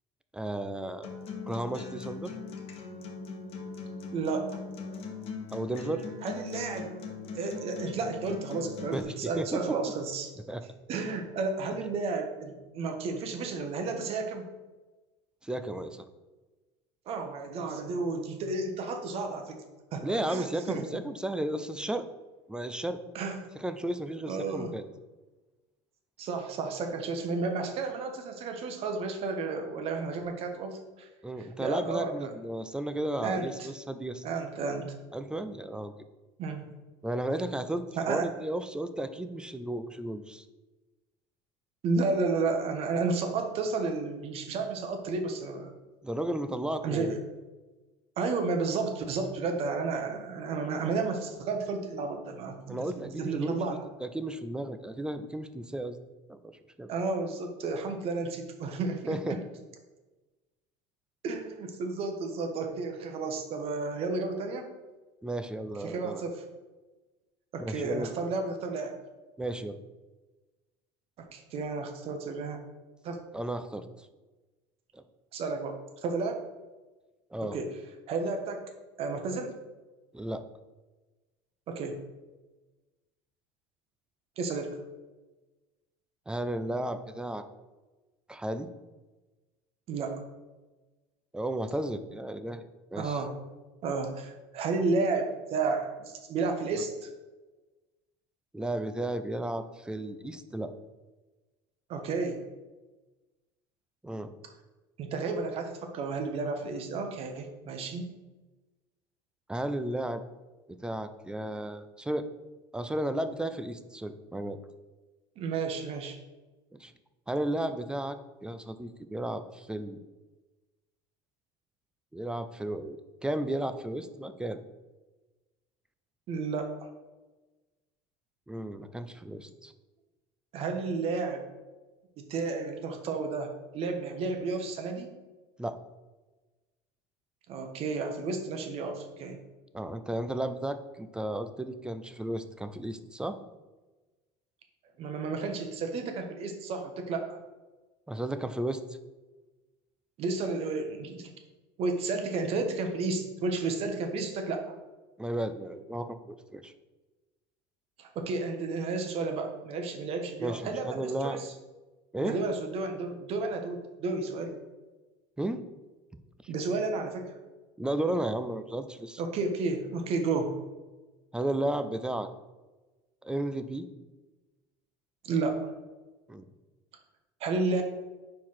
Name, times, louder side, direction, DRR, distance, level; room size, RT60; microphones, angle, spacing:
voice 1, 0.3-1.1 1.5-2.3 5.5-6.0 8.9-9.8 10.5-10.7 15.4-16.0 20.0-22.1 22.5-23.0 23.6-24.8 31.2-34.2 35.1-35.9 37.0-40.4 46.0-47.2 52.7-56.0 56.3-56.9 59.1-59.4 65.2-66.2 67.6-68.1 69.4-69.8 73.3-73.9 74.9-75.0 77.3-77.6 80.1-80.4 86.3-87.4 88.3-88.7 91.3-92.6 92.9-93.2 98.5-100.7 104.0-104.3 109.5-110.2 110.7-112.3 112.7-114.6 116.7-116.9 117.3-120.0 122.1-124.6 128.5-129.7 135.6-135.8 139.7-143.4 148.1-148.8 155.2-156.7 160.4-161.4 162.1-162.4 165.4-165.6 167.8-169.2 171.3-172.3 173.2-173.9 176.3-176.4, right 1 dB, 5° right, 10 dB, 0.4 m, -34 dB
Acoustic guitar, 1.0-9.0, left 5 dB, 45° left, 1.1 m, -40 dB
voice 2, 4.1-4.5 6.2-6.9 7.3-10.3 10.9-14.5 17.1-19.6 19.9-20.9 23.1-23.4 24.3-24.7 26.2-31.1 31.6-32.3 33.2-33.7 34.2-34.8 36.4-36.7 38.0-38.3 41.8-45.7 46.8-47.2 48.2-52.9 53.2-53.8 56.9-59.4 61.2-64.7 65.8-66.4 67.5-68.9 71.3-72.6 73.0-73.2 75.3-76.4 77.4-77.7 78.1-78.6 79.0-79.5 81.7-82.0 84.4-84.8 89.9-90.2 93.0-93.3 93.8-97.1 101.9-102.4 105.0-108.0 115.4-116.2 126.3-126.7 130.5-131.4 132.2-135.1 137.5-139.4 145.0-147.4 150.2-151.3 151.8-154.8 158.0-161.5 162.2-164.6 166.5-167.3 169.2-170.5 175.2-175.7 177.4-177.8, right 3 dB, 50° right, 5 dB, 1.1 m, -32 dB
4.6 x 4.5 x 5.6 m, 1.2 s
supercardioid pair, 120°, 13 cm